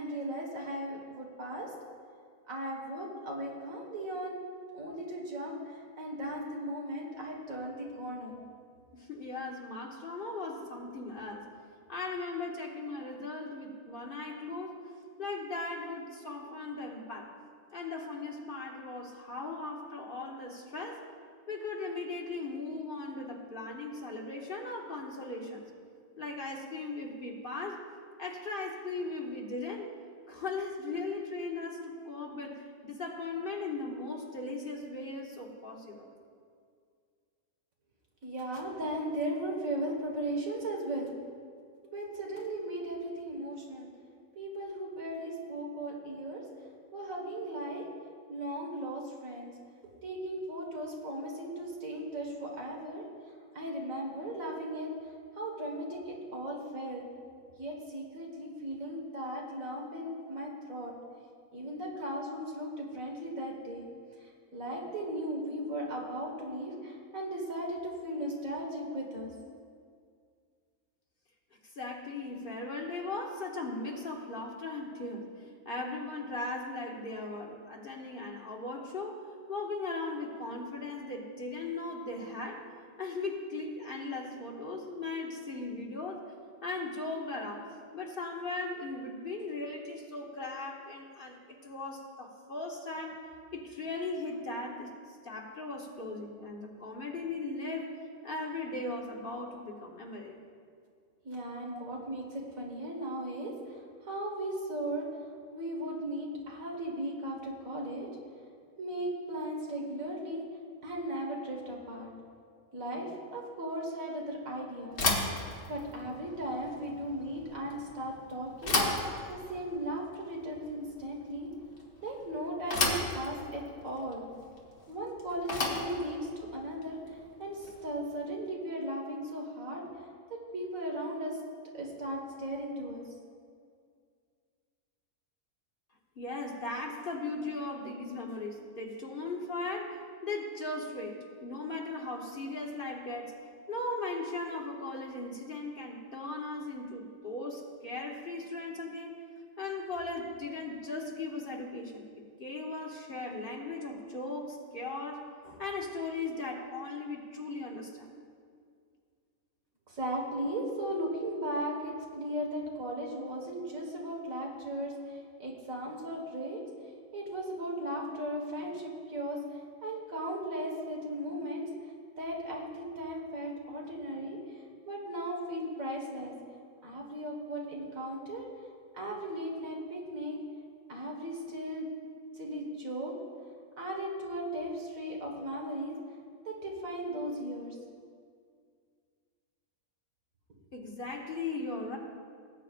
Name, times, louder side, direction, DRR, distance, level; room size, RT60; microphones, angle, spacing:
voice 1, 0.0-1.7 2.5-4.4 4.7-8.4 38.2-41.1 41.9-43.9 44.4-46.4 46.9-47.8 48.3-49.5 50.0-53.0 53.5-54.9 55.4-57.1 57.6-60.9 61.5-63.9 64.2-69.3 101.2-105.1 105.5-108.1 108.8-110.4 110.8-112.1 112.7-115.0 115.7-118.8 119.3-121.5 122.0-124.3 124.9-131.4 131.7-133.0 159.9-166.6 167.1-171.9 172.2-176.4 176.8-178.5 178.9-180.4 180.9-181.9 182.3-183.1 183.8-185.9 186.4-187.8, right 1 dB, 80° right, 0 dB, 2.0 m, -37 dB
voice 2, 8.9-11.5 11.9-14.8 15.2-17.3 17.7-21.0 21.5-25.6 26.2-27.8 28.2-29.9 30.3-36.0 71.8-75.3 75.6-79.2 79.5-82.6 83.0-86.2 86.6-93.2 93.5-94.9 95.2-97.9 98.2-100.4 101.5-101.8 136.2-143.3 143.7-149.2 149.6-152.0 152.4-158.1 190.7-192.0, left 3 dB, 45° left, 0 dB, 1.2 m, -38 dB
Bicycle / Thump thud, 114.9-128.0, left 2 dB, 65° left, 1.7 m, -35 dB
18.5 x 8.4 x 2.5 m, 2.1 s
omnidirectional pair, 1.4 m